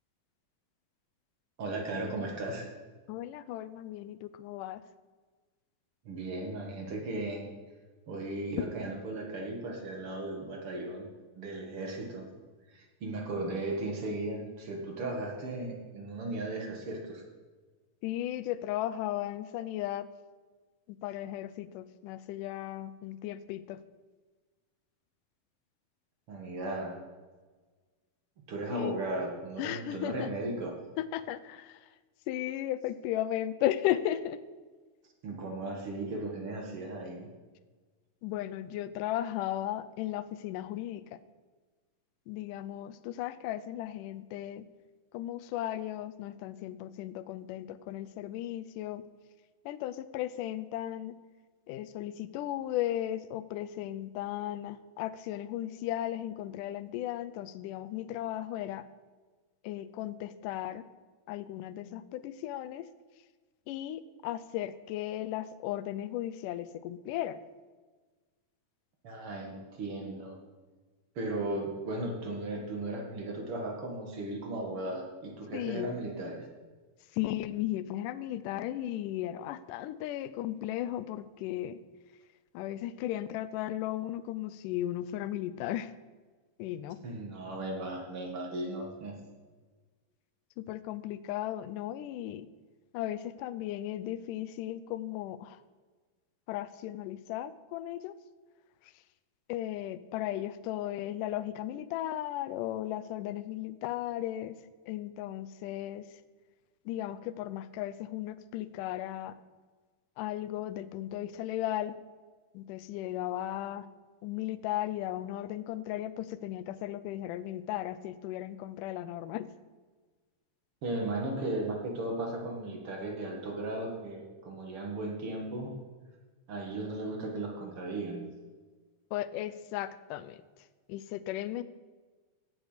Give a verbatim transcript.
Hola, Caro, ¿cómo estás? Hola, Holman, bien, ¿y tú cómo vas? Bien, imagínate que hoy iba caminando por la calle y pasé al lado de un batallón del ejército y me acordé de ti enseguida. Si tú trabajaste en una unidad de esas, ¿cierto? Sí, yo trabajaba en sanidad para ejércitos hace ya un tiempito. Amiga, tú eres Sí. abogada, tú no eres, tú no eres médico. Sí, efectivamente. ¿Cómo así? ¿Qué funciones hacías ahí? Bueno, yo trabajaba en la oficina jurídica. Digamos, tú sabes que a veces la gente, como usuarios, no están cien por ciento contentos con el servicio. Entonces presentan eh, solicitudes o presentan acciones judiciales en contra de la entidad. Entonces, digamos, mi trabajo era eh, contestar algunas de esas peticiones y hacer que las órdenes judiciales se cumplieran. Ah, entiendo. Pero bueno, tú no eres, tú no eras militar, tú trabajas como civil, como abogada y tus jefes eran Sí, militares. sí, mis jefes eran militares y era bastante complejo porque a veces querían tratarlo a uno como si uno fuera militar y no. No, me, ima- me imagino. Súper complicado, ¿no? Y a veces también es difícil como racionalizar con ellos. Eh, para ellos todo es la lógica militar o las órdenes militares. Entonces, digamos que por más que a veces uno explicara algo del punto de vista legal, entonces si llegaba un militar y daba una orden contraria, pues se tenía que hacer lo que dijera el militar, así estuviera en contra de la norma. Y me imagino que más que todo pasa con los militares de alto grado que como llevan buen tiempo, a ellos no les gusta que los contradigan. Pues exactamente. Y se creen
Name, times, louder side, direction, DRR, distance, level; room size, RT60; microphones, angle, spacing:
voice 1, 1.6-2.7 6.0-7.5 8.1-11.1 11.4-12.3 12.7-17.2 26.3-27.0 28.5-30.8 35.2-37.3 69.0-70.4 71.2-76.5 87.0-89.1 120.8-125.7 126.5-128.3, right 2 dB, 45° right, 0 dB, 2.3 m, -36 dB
voice 2, 3.1-4.8 18.0-20.1 20.9-23.8 28.7-29.0 29.6-30.3 31.0-31.8 32.3-34.4 38.2-41.2 42.3-44.7 45.1-49.0 49.7-51.2 51.7-58.9 59.6-60.9 61.3-62.9 63.7-67.4 75.5-75.9 77.1-81.8 82.5-85.9 86.6-87.0 90.6-92.5 92.9-95.6 96.5-98.2 99.5-104.6 104.9-106.1 106.9-109.4 110.2-112.0 112.5-113.9 114.2-119.5 129.1-130.4 130.9-131.6, left 13 dB, 80° left, 13 dB, 2.0 m, -36 dB
17.0 x 8.0 x 5.1 m, 1.4 s
omnidirectional pair, 4.0 m